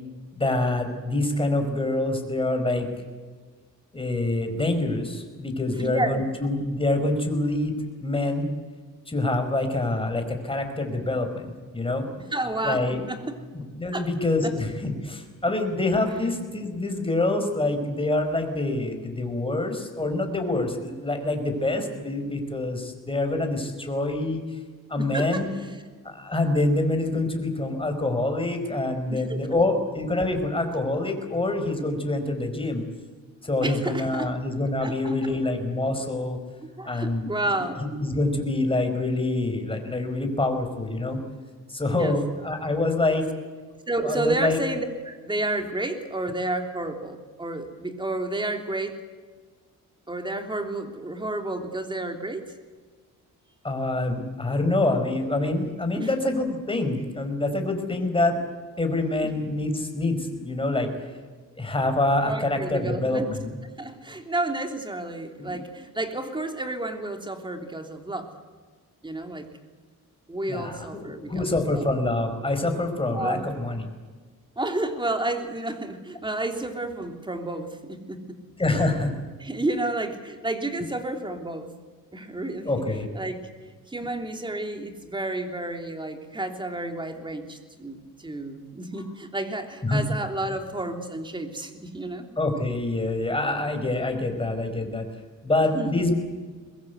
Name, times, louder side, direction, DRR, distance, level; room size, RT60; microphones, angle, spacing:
voice 1, 0.3-2.9 3.9-7.8 8.0-8.5 9.1-11.4 11.7-12.0 12.6-13.0 13.5-24.4 24.9-25.5 26.0-32.8 33.4-36.4 36.8-37.3 37.8-41.2 41.7-43.2 44.0-44.6 53.6-58.4 58.8-60.9 61.6-63.6 65.4-65.6 70.5-73.9 78.6-79.1 82.6-83.1 89.8-90.0 92.4-95.1 95.4-96.1, left 2 dB, 15° left, 5 dB, 4.8 m, -26 dB
voice 2, 5.7-6.2 12.3-13.3 13.9-14.1 14.4-14.5 25.0-25.8 29.1-29.6 33.6-34.4 34.8-35.3 36.8-37.8 42.0-42.2 43.9-49.0 50.1-52.6 55.9-56.4 59.2-59.3 62.2-63.3 63.8-68.3 69.0-69.5 70.3-71.9 73.1-73.5 74.6-78.4 79.4-81.7 82.1-82.7 83.1-83.5 83.9-92.3 95.7-96.1, right 2 dB, 15° right, 5 dB, 3.2 m, -31 dB
22.5 x 22.0 x 8.1 m, 1.4 s
cardioid pair, 120°, 33 cm